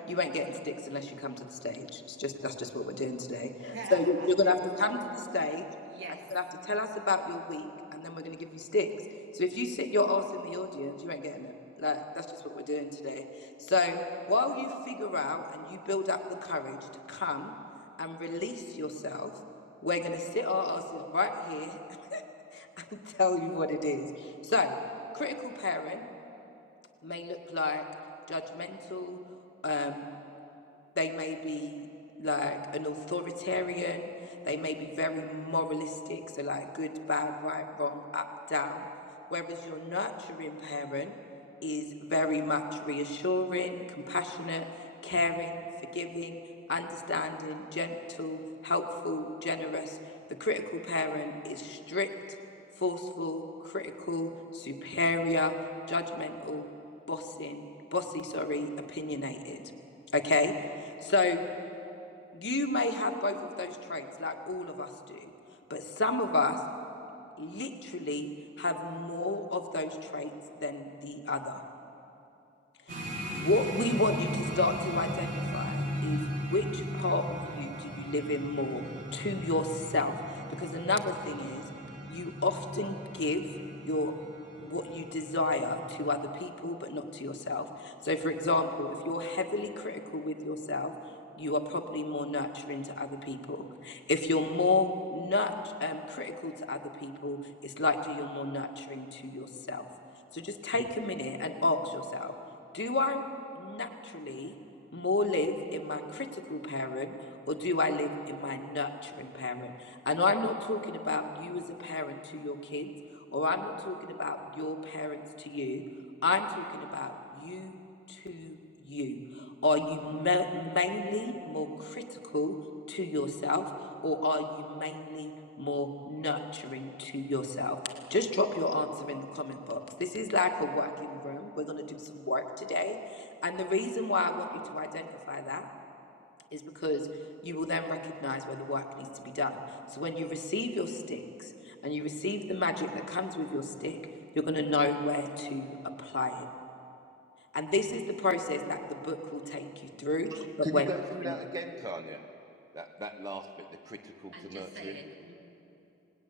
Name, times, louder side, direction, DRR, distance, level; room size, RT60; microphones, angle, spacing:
voice 1, 0.1-5.7 6.3-8.9 9.3-16.8 17.1-17.5 18.0-19.3 19.8-21.8 22.1-22.2 22.5-24.8 25.1-26.1 27.0-27.8 28.3-29.2 29.6-30.0 31.0-31.9 32.2-38.9 39.3-41.1 41.6-44.6 45.0-45.6 45.9-46.4 46.7-50.0 50.4-52.1 52.8-55.5 55.9-56.7 57.1-57.7 57.9-59.6 60.1-61.4 62.3-65.3 65.7-66.6 67.4-68.3 68.6-70.3 70.6-71.6 73.3-76.2 76.5-78.8 79.1-81.6 82.1-83.4 83.8-84.1 84.6-90.9 91.4-95.5 95.8-99.9 100.3-102.4 102.7-103.2 103.6-104.6 104.9-107.2 107.5-112.9 113.3-115.8 116.2-117.8 118.1-122.6 122.9-125.3 125.6-135.7 136.5-137.0 137.4-139.6 139.9-144.0 144.4-146.5 147.5-149.7 150.0-150.9 151.2-151.3, left 2 dB, 75° left, 4 dB, 1.9 m, -32 dB
voice 2, 3.7-5.1 5.8-6.3 154.3-155.3, right 2 dB, 80° right, 3 dB, 2.5 m, -43 dB
sound 1, 72.9-86.2, equal, 50° right, 5.1 m, -38 dB
voice 3, 150.3-152.2 152.7-155.0, right 1 dB, 20° right, 7 dB, 1.2 m, -39 dB
26.5 x 19.0 x 9.9 m, 2.8 s
head